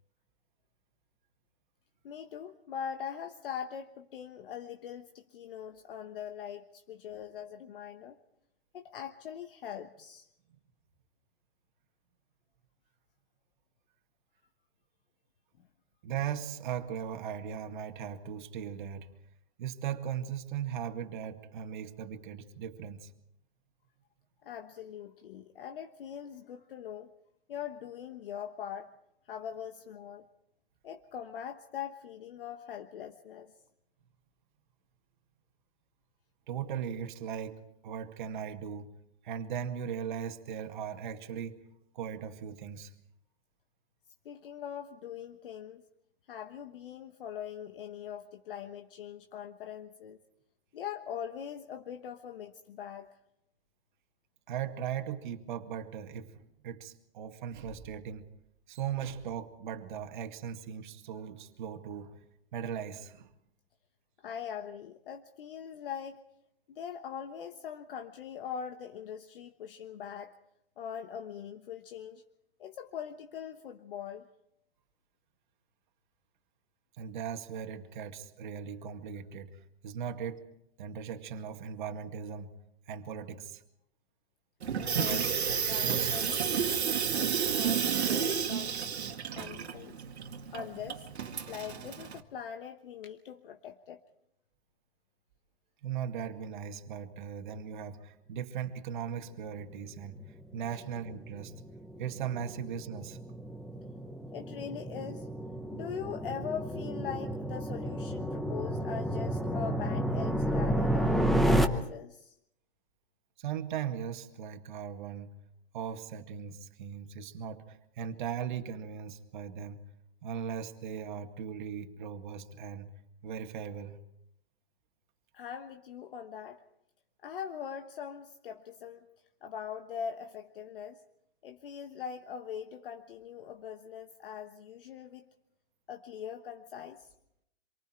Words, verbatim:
Me too, but I have started putting a little sticky notes on the light switches as a reminder. It actually helps. That's a clever idea. I might have to steal that. It's the consistent habit that uh, makes the biggest difference. Absolutely. And it feels good to know you're doing your part, however small. It combats that feeling of helplessness. Totally, it's like, what can I do? And then you realize there are actually quite a few things. Speaking of doing things, have you been following any of the climate change conferences? They are always a bit of a mixed bag. I try to keep up, but uh, if it's often frustrating. So much talk, but the action seems so slow to materialize. I agree. It feels like there always some country or the industry pushing back on a meaningful change. It's a political football. And that's where it gets really complicated, is not it? The intersection of environmentalism and politics. It is, and sometimes it feels like both come consent on this. Like this is the planet, we need to protect it. You know, that'd be nice, but uh, then you have different economic priorities and national interests. It's a massive business. It really is. Do you ever feel like the solution proposed are just a band-aids rather than fixes? Sometimes, just like carbon offsetting schemes, it's not entirely convinced by them unless they are truly robust and verifiable. I'm with you on that. I have heard some skepticism about their effectiveness. It feels like a way to continue a business as usual with a clear, concise.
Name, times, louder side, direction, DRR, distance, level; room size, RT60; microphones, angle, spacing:
voice 1, 2.0-8.2 8.7-10.3 24.4-27.1 27.5-28.9 29.2-30.3 30.8-33.5 44.2-45.8 46.3-50.2 50.7-53.2 64.2-66.2 66.7-70.3 70.8-72.2 72.6-74.2 84.8-88.8 89.3-89.9 90.5-91.1 91.5-94.0 100.7-100.8 104.3-105.3 105.7-112.4 125.3-126.6 127.2-129.0 129.4-131.0 131.4-135.3 135.9-137.1, left 8 dB, 55° left, 6 dB, 1.3 m, -42 dB
voice 2, 16.0-19.1 19.6-23.1 36.5-38.9 39.2-41.6 41.9-42.9 54.5-58.3 58.7-62.2 62.5-63.3 77.0-80.4 80.8-82.5 82.9-83.6 95.8-100.2 100.5-101.6 102.0-103.2 113.4-115.4 115.7-119.8 120.2-122.9 123.2-124.0, right 8 dB, 45° right, 6 dB, 2.1 m, -38 dB
Water tap faucet / Sink (filling or washing), 84.6-92.2, right 7 dB, 80° right, 2.3 m, -31 dB
sound 1, 100.5-111.7, right 1 dB, ahead, 0.8 m, -31 dB
27.0 x 24.0 x 4.5 m, 0.78 s
hypercardioid pair, 150°, 32 cm